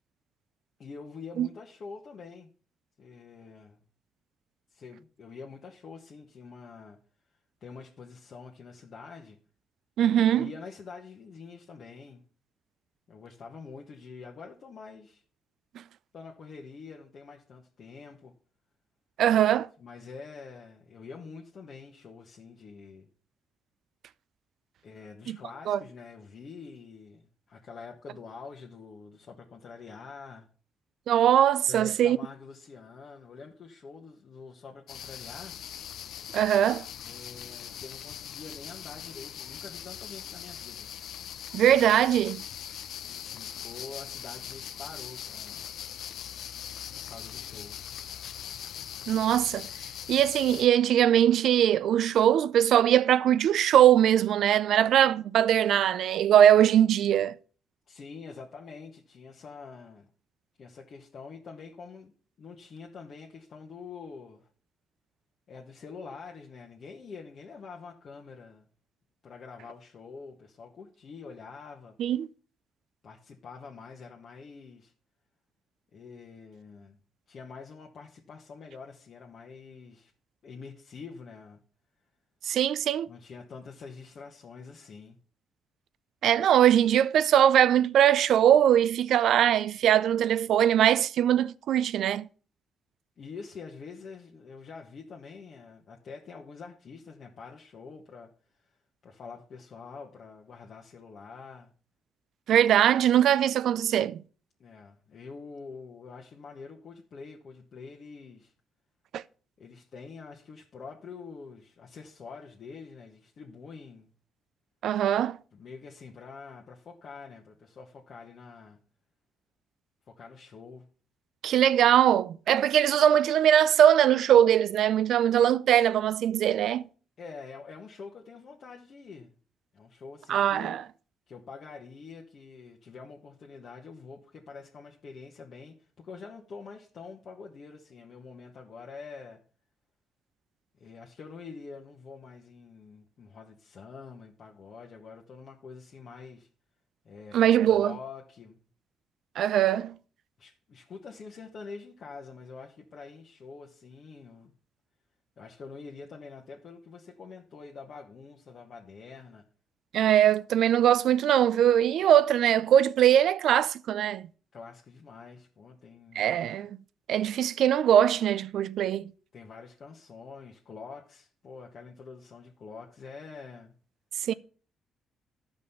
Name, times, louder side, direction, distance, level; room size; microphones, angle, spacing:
voice 1, 0.8-2.5 3.0-3.8 4.7-7.0 7.6-9.4 10.4-12.2 13.1-15.2 16.1-18.3 19.4-23.1 24.8-30.5 31.7-35.5 37.0-40.9 43.1-45.7 46.9-47.8 57.9-60.1 60.6-62.1 62.4-64.5 65.5-68.7 69.2-72.0 73.0-74.9 75.9-77.0 77.3-80.1 80.4-81.6 83.1-85.2 93.2-98.3 98.6-101.7 104.6-108.5 109.6-114.1 115.5-118.8 120.1-120.8 127.2-129.3 129.7-130.7 131.3-139.4 140.7-146.5 147.0-148.6 150.4-154.5 155.4-159.4 164.5-166.3 169.3-173.7, left 5 dB, 55° left, 1.3 m, -46 dB
voice 2, 10.0-10.5 19.2-19.7 25.3-25.4 25.7-25.8 31.1-32.2 36.3-36.9 41.5-42.4 49.1-49.7 50.1-57.4 72.0-72.3 82.4-83.1 86.2-92.3 102.5-104.2 109.1-109.2 114.8-115.4 121.4-126.8 130.3-130.8 147.3-147.9 149.4-149.9 159.9-164.3 166.2-166.8 167.1-169.1 174.3-174.4, right 10 dB, 75° right, 0.4 m, -21 dB
sound 1, 34.9-50.7, left 10 dB, 75° left, 0.7 m, -41 dB
12.5 x 5.3 x 5.6 m
cardioid pair, 90°, 0 cm